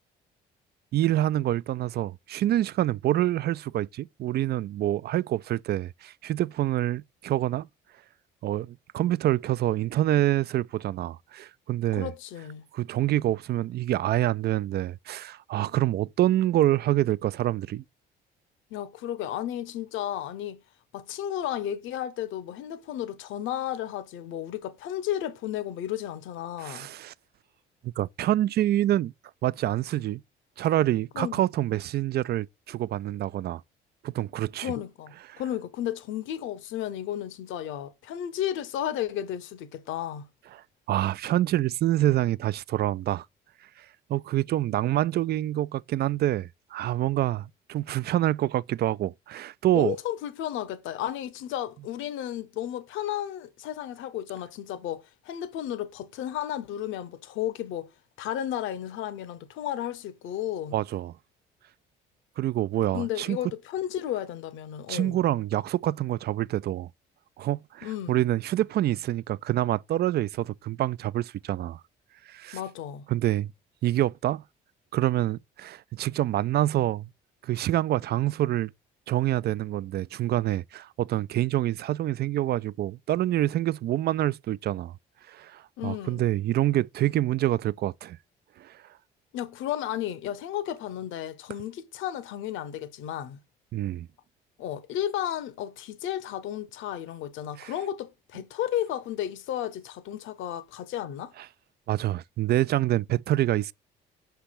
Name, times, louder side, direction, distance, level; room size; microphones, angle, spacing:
voice 1, 0.9-7.7 8.4-12.1 12.7-17.8 26.6-27.1 27.8-29.1 29.4-30.2 30.6-33.6 34.0-34.7 35.3-35.4 40.9-43.2 43.8-50.0 60.7-61.1 62.4-63.4 64.9-66.9 67.4-71.8 72.3-72.6 73.1-73.5 73.8-74.4 74.9-77.1 77.4-78.7 79.1-84.9 85.3-88.2 88.6-88.8 93.7-94.1 97.6-97.7 101.4-101.5 101.9-103.7, right 13 dB, 50° right, 0.4 m, -26 dB
voice 2, 11.9-12.6 18.7-20.6 20.9-26.9 31.1-31.4 34.6-40.3 49.7-57.9 58.2-60.8 62.9-65.2 67.8-68.2 72.5-73.1 85.8-86.3 89.3-93.4 94.6-101.3, left 11 dB, 70° left, 0.9 m, -33 dB
5.9 x 3.4 x 5.8 m
supercardioid pair, 60°, 21 cm